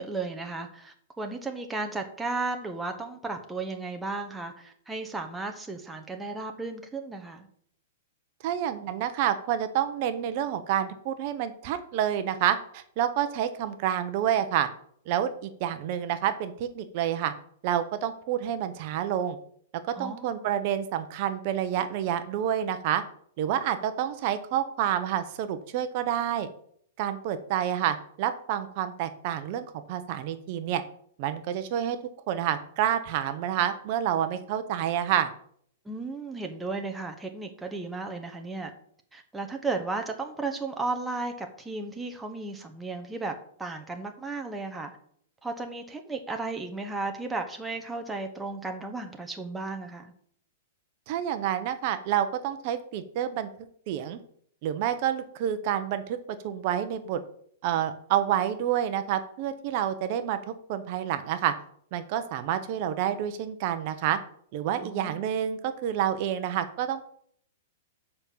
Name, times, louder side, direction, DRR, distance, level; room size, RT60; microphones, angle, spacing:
voice 1, 0.0-7.5 19.9-20.3 35.8-38.7 39.1-44.9 45.4-50.1 64.8-65.2, right 3 dB, 5° right, 4 dB, 0.9 m, -34 dB
voice 2, 8.4-14.7 15.1-17.3 17.6-19.4 20.0-23.0 23.4-26.5 27.0-30.8 31.2-32.0 32.3-35.3 51.1-53.5 53.9-54.2 54.6-57.2 57.6-61.5 61.9-64.2 64.5-67.0, right 10 dB, 40° right, 10 dB, 0.8 m, -28 dB
7.1 x 5.3 x 7.2 m, 0.62 s
hypercardioid pair, 160°, 0 cm